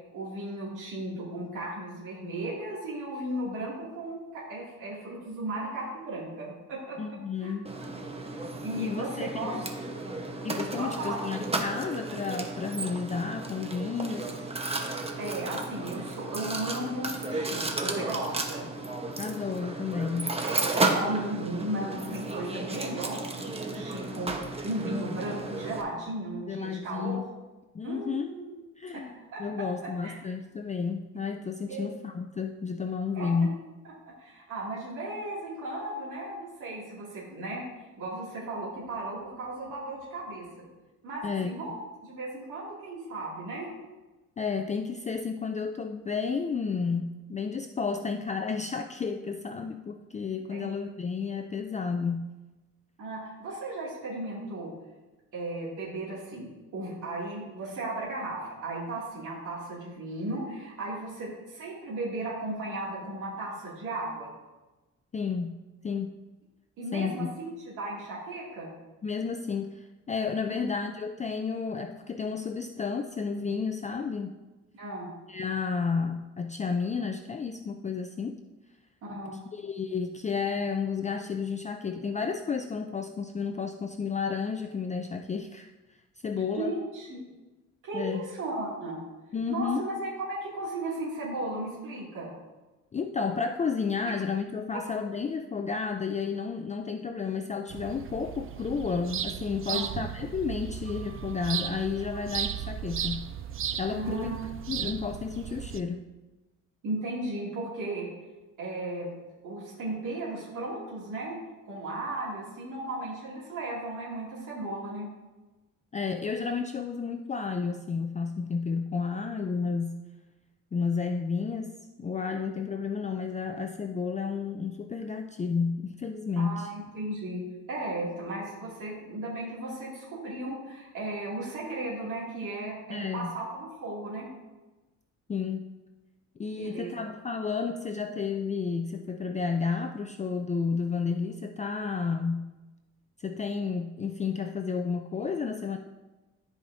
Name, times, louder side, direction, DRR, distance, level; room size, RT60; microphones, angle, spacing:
voice 1, 0.1-7.0 7.4-7.5 8.6-9.5 10.0-10.1 10.8-11.2 15.2-18.6 20.4-24.3 24.6-27.2 27.8-28.6 28.9-29.4 30.0-30.2 31.7-31.9 33.1-33.3 34.1-37.6 38.0-40.6 41.0-43.7 50.5-50.7 53.0-54.7 55.3-64.3 66.8-68.7 70.4-70.6 74.7-75.1 79.0-79.4 86.5-87.2 87.8-89.0 89.5-92.3 99.7-99.8 103.9-104.4 106.8-108.1 108.6-109.2 109.4-111.4 111.6-115.1 126.4-134.3 136.6-136.9, right 2 dB, 85° right, -6 dB, 2.4 m, -35 dB
voice 2, 7.0-7.7 8.7-9.7 10.4-14.3 19.2-20.4 23.8-23.9 26.5-27.2 27.7-28.3 28.8-33.5 41.2-41.5 44.4-52.3 65.1-65.5 65.8-66.1 66.9-67.3 69.0-74.3 75.3-78.4 79.5-85.7 86.2-86.7 87.9-88.2 89.3-89.9 92.9-103.3 103.8-104.3 104.7-106.0 115.9-120.0 120.7-126.7 132.9-133.3 135.3-135.7 136.4-142.5 143.2-145.8, left 5 dB, 25° left, 6 dB, 0.4 m, -31 dB
Mechanisms, 7.7-25.8, right 2 dB, 20° right, 1.0 m, -33 dB
sound 1, 97.7-105.8, right 9 dB, 45° right, 0.5 m, -36 dB
13.5 x 4.9 x 2.7 m, 1.1 s
cardioid pair, 90°, 30 cm